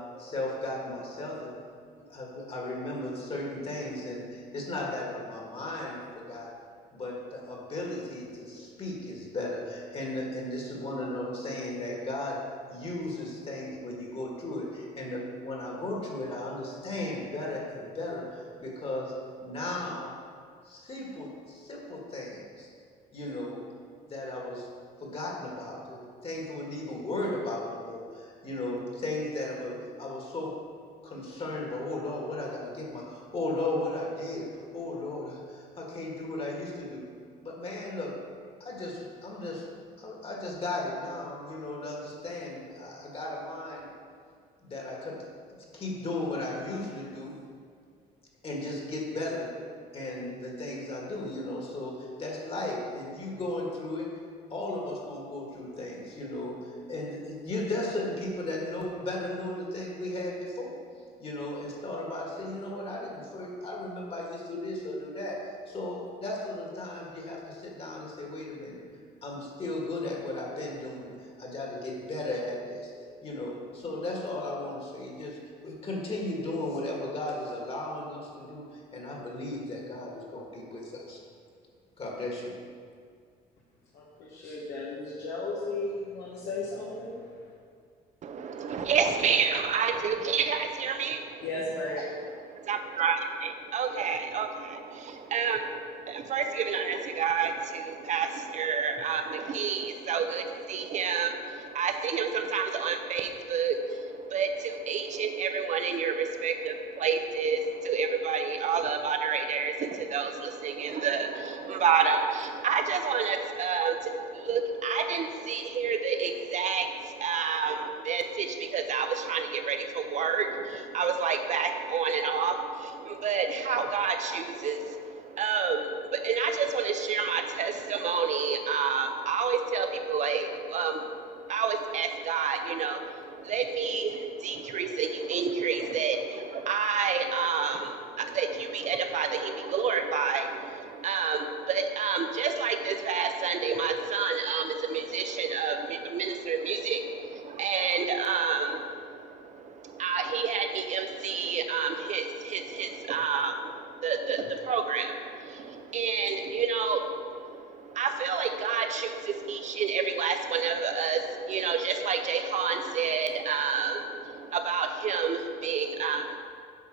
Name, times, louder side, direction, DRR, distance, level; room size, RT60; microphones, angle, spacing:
voice 1, 0.2-1.6 2.0-6.5 6.9-12.4 12.7-20.2 20.7-22.7 23.1-23.6 24.1-24.7 25.0-30.6 31.0-37.1 37.4-38.2 38.6-39.7 40.0-43.9 44.6-45.2 45.7-47.4 48.4-49.6 49.9-54.1 54.5-60.8 61.2-68.9 69.2-72.9 73.2-81.2 82.0-82.6, left 2 dB, 35° left, -1 dB, 1.7 m, -36 dB
voice 2, 83.9-87.3 91.4-92.0, left 2 dB, 80° left, -6 dB, 1.2 m, -35 dB
voice 3, 88.2-91.4 92.5-166.4, right 6 dB, 45° right, 6 dB, 0.7 m, -29 dB
8.2 x 4.0 x 6.0 m, 2.1 s
cardioid pair, 110°, 17 cm